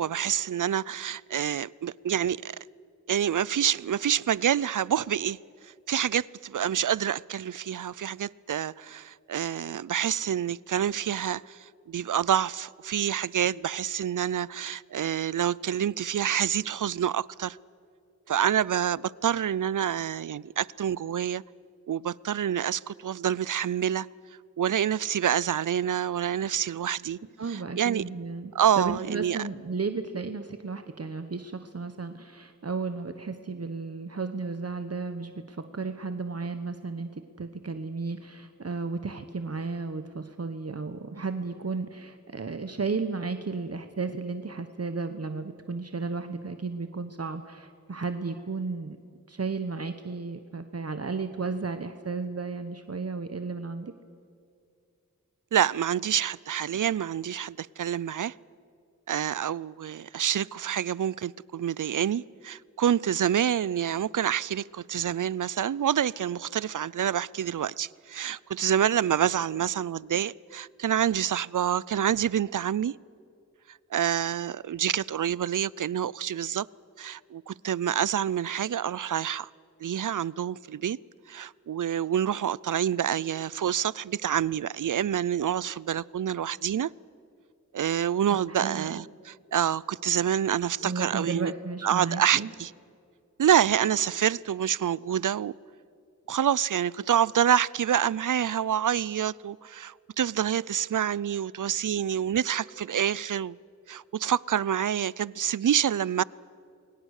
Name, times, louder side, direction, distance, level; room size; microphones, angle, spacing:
voice 1, 0.0-2.6 3.1-5.4 5.9-17.6 18.3-21.4 21.9-24.1 24.6-27.2 27.5-28.0 28.5-29.4 55.5-58.3 59.1-72.9 73.9-76.7 77.0-79.5 79.8-81.0 81.3-86.9 87.7-91.5 91.8-92.7 93.4-95.5 96.3-103.6 103.9-106.2, right 9 dB, 75° right, 0.5 m, -27 dB
voice 2, 27.4-49.0 49.3-53.9 88.3-89.0 90.8-92.5, right 4 dB, 50° right, 1.0 m, -34 dB
28.0 x 23.0 x 6.5 m
wide cardioid pair, 75°, 31 cm